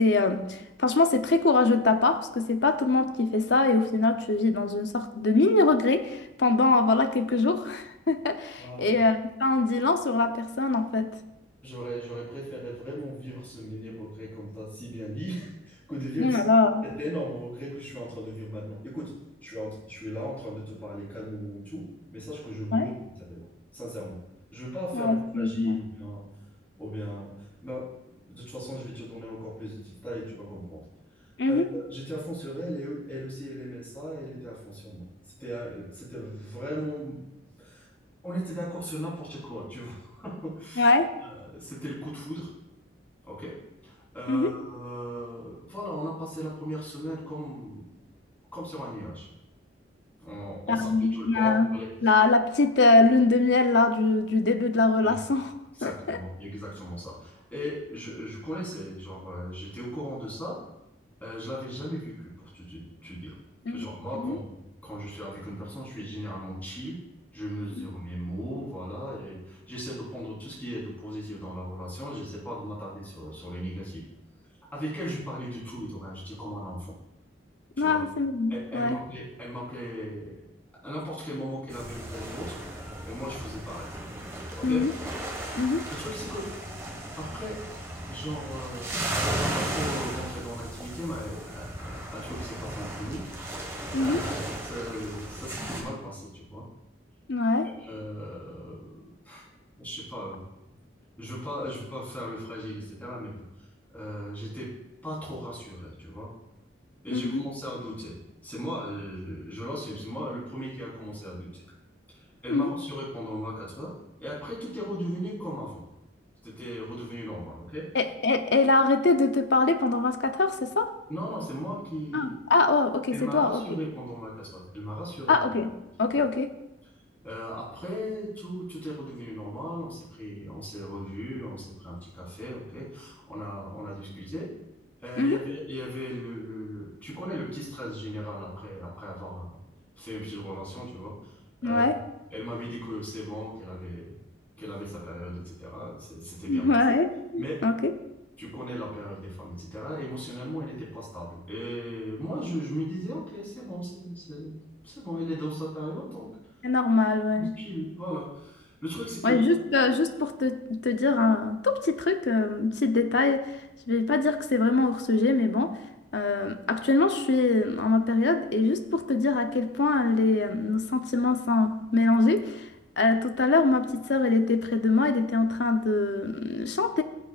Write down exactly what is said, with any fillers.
C'est, euh, franchement, c'est très courageux de ta part parce que c'est pas tout le monde qui fait ça et au final, tu vis dans une sorte de mini-regret pendant, voilà, quelques jours. Et euh, ça en dit long sur la personne, en fait. J'aurais, j'aurais préféré vraiment vivre ce mini-regret comme tu as si bien dit, que de vivre Voilà. cet énorme regret que je suis en train de vivre maintenant. Écoute, je suis, en- je suis là en train de te parler calmement et tout, mais sache que je me Ouais. repose, sincèrement. Je veux pas faire Ouais, mon c'est- fragile ou bien, ou bien- bah, de toute façon, je vais te donner encore plus de détails et tu vas comprendre. Euh, Mhm. J'étais à fond sur elle et elle elle aussi, elle aimait ça et elle était à fond sur moi. C'était euh, c'était vraiment... On était d'accord sur n'importe quoi, tu vois. Ouais. C'était le coup de foudre. Ok. Mhm. Euh, voilà, on a passé la première semaine comme, comme sur un nuage. On, on Ah sortait tout oui, le temps. la, on allait- la, la petite euh, lune de miel là, du, du début de la relation. Exactement, exactement ça. Et je, je connaissais, genre, euh, j'étais au courant de ça. Euh, je l'avais jamais vécu, pour te, te- te dire. Genre, Mhm. moi, quand, Mhm. quand je suis avec une personne, je suis généralement chill. Je mesure mes mots, voilà. Et j'essaie de prendre tout ce qui est de positif dans la relation. J'essaie pas de m'attarder sur, sur les négatifs. Avec elle, je parlais de tout et de rien. J'étais comme un enfant. Tu vois. Ah, c'est mignon. Elle, elle Ouais. m'appelait, elle m'appelait à n'importe quel moment qu'elle avait une pour l'autre. Et moi, je faisais pareil. Ok? Le Mhm. Mhm. truc, c'est que, après, genre, euh, on va pas trop rentrer dans l'intimité, mais euh, un truc qui s'est passé en clinique, Mhm. ça, ça s'était mal passé, tu vois. Ouais. Euh, je sais pas, je veux pas, je veux pas faire le fragile, et cetera, mais euh, j'étais pas trop rassuré, tu vois. Et j'ai Mhm. commencé à douter. C'est moi, euh, je l'assume, c'est moi le premier qui a commencé à douter. Elle m'a Mhm. rassuré pendant vingt-quatre heures, et après tout est redevenu comme avant. C'était redevenu normal, ok? Et, et- elle a arrêté de te parler pendant vingt-quatre heures, c'est ça? Non, non, c'est moi Ah, qui... ah, oh, ok, Elle c'est m'a toi, ok. rassuré pendant vingt-quatre heures. Elle m'a rassuré Ah, ok. pendant Ok, ok. Euh, après, tout, tout est redevenu normal. On s'est pris, on s'est revus, on s'est pris un petit café, ok. On a, on a discuté. Euh, Il y Mhm. avait, il y avait le, le- le- tu connais le petit stress général après, après avoir fait une petite relation, tu vois. Euh, Ouais. Elle m'avait dit que c'est bon, qu'elle avait, qu'elle avait sa période, et cetera. C'est- C'était bien passé. Ouais. Mais Ok. tu connais la période des femmes, et cetera. Émotionnellement, elle n'était pas stable. Et moi, je, je me disais, ok, c'est bon, c'est c'est- c'est bon, elle est dans sa période, donc C'est normal, ouais. tranquille, voilà. Le truc, c'est que... Ouais, juste, euh, juste pour te, te dire un tout petit truc, euh, un petit détail, je vais pas dire que c'est vraiment hors sujet, mais bon, euh, actuellement je suis en ma période et juste pour te dire à quel point les, euh, nos sentiments sont mélangés, euh, tout à l'heure ma petite sœur elle était près de moi, elle était en train de euh, chanter.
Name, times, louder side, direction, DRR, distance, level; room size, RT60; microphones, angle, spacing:
voice 1, 0.0-11.1 16.2-16.9 22.7-22.9 24.9-25.8 31.4-31.7 40.8-41.1 44.3-44.5 50.7-51.7 52.0-55.5 55.8-56.2 63.7-63.9 64.2-64.4 67.8-67.9 77.8-79.0 84.6-84.9 85.6-85.9 93.9-94.2 97.3-97.7 107.1-107.4 112.5-112.7 117.9-120.9 122.1-123.6 125.3-125.7 126.0-126.5 135.2-135.4 141.6-142.0 146.5-147.9 156.6-157.6 159.2-163.4 163.9-165.7 166.1-172.7 173.0-177.0, left 3 dB, 60° left, 8 dB, 0.7 m, -23 dB
voice 2, 8.6-9.0 11.6-16.4 16.8-19.1 19.4-22.9 23.3-23.5 23.7-24.2 24.5-26.3 26.8-30.8 31.5-35.1 35.4-37.2 37.6-37.9 38.2-40.9 41.2-42.5 43.3-47.9 48.5-49.3 50.2-51.9 55.0-55.2 55.8-60.6 61.2-63.3 63.7-67.0 67.3-74.0 74.7-77.0 77.8-78.0 78.5-80.4 80.8-82.6 83.0-83.9 84.5-84.9 85.9-86.5 87.2-87.6 88.1-93.2 94.0-96.7 97.8-99.0 99.2-99.5 99.8-100.5 101.2-103.7 103.9-104.8 105.0-106.3 107.0-108.2 108.4-111.5 112.1-115.8 116.4-117.9 121.1-122.3 123.1-125.4 127.2-134.5 135.0-139.6 140.0-141.9 142.3-144.2 144.6-146.8 147.4-147.7 148.4-154.5 154.8-156.4 157.3-159.4, equal, 10° left, -8 dB, 3.7 m, -37 dB
sound 1, 81.7-95.8, right 1 dB, 15° right, 1.4 m, -35 dB
15.0 x 8.0 x 2.4 m, 0.90 s
head